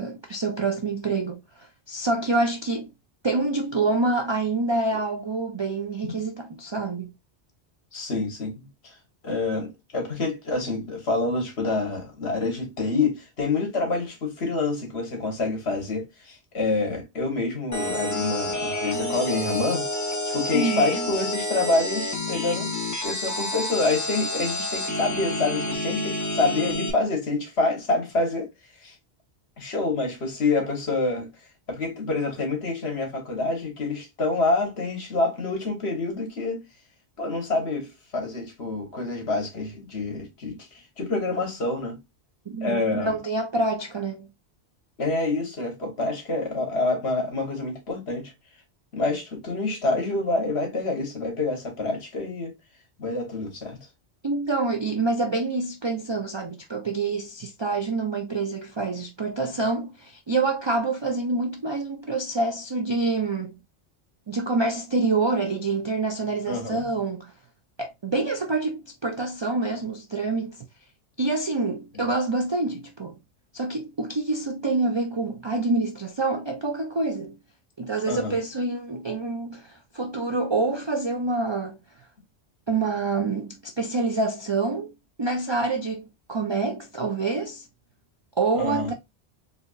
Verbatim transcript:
pro seu próximo emprego. Só que eu acho que ter um diploma ainda é algo bem requisitado, sabe? Sim, sim. É, é porque, assim, falando, tipo, da, da área de T I, tem muito trabalho, tipo, freelance que você consegue fazer. É, eu mesmo, ali uma empresa com a minha irmã, tipo, o que a gente faz Uhum. com esses trabalhos pegando pessoa por pessoa. Aí se- a gente tem que saber, sabe? A gente sempre tem que saber ali fazer. Se a gente faz, sabe fazer, show, mas tipo, se a pessoa. É porque, por exemplo, tem muita gente na minha faculdade que eles estão lá, tem gente lá no último período que, pô, não sabe fazer, tipo, coisas básicas de, de, de programação, né? Uhum. É, Não tem a prática, né? é isso, é, pô, prática é é uma, uma coisa muito importante. Mas tu, tu no estágio vai, vai pegar isso, vai pegar essa prática e vai dar tudo certo. Então, e- mas é bem isso pensando, sabe? Tipo, eu peguei esse estágio numa empresa que faz exportação e eu acabo fazendo muito mais um processo de, de comércio exterior ali, de Aham. internacionalização, bem essa parte de exportação mesmo, os trâmites. E assim, eu gosto bastante, tipo. Só que o que isso tem a ver com administração é pouca coisa. Então, às vezes eu Aham. penso em, em um futuro ou fazer uma, uma especialização nessa área de Comex, talvez, ou até Aham.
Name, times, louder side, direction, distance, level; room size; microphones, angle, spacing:
voice 1, 0.0-2.9 3.2-7.1 20.5-20.9 42.5-44.3 54.2-63.5 64.3-67.3 67.8-70.7 71.2-73.2 73.5-77.4 77.8-81.8 82.7-84.9 85.2-87.7 88.4-88.9, right 3 dB, 50° right, 0.3 m, -27 dB
voice 2, 7.9-8.9 9.2-19.8 20.2-22.7 23.0-28.5 28.8-28.9 29.6-31.3 31.7-36.6 37.2-42.0 42.6-43.2 45.0-48.3 48.9-52.5 53.0-53.8 66.5-66.9 78.1-78.4 88.6-88.9, left 3 dB, 70° left, 1.7 m, -27 dB
sound 1, 17.7-26.9, left 1 dB, 25° left, 0.4 m, -29 dB
4.2 x 2.8 x 2.4 m
omnidirectional pair, 1.1 m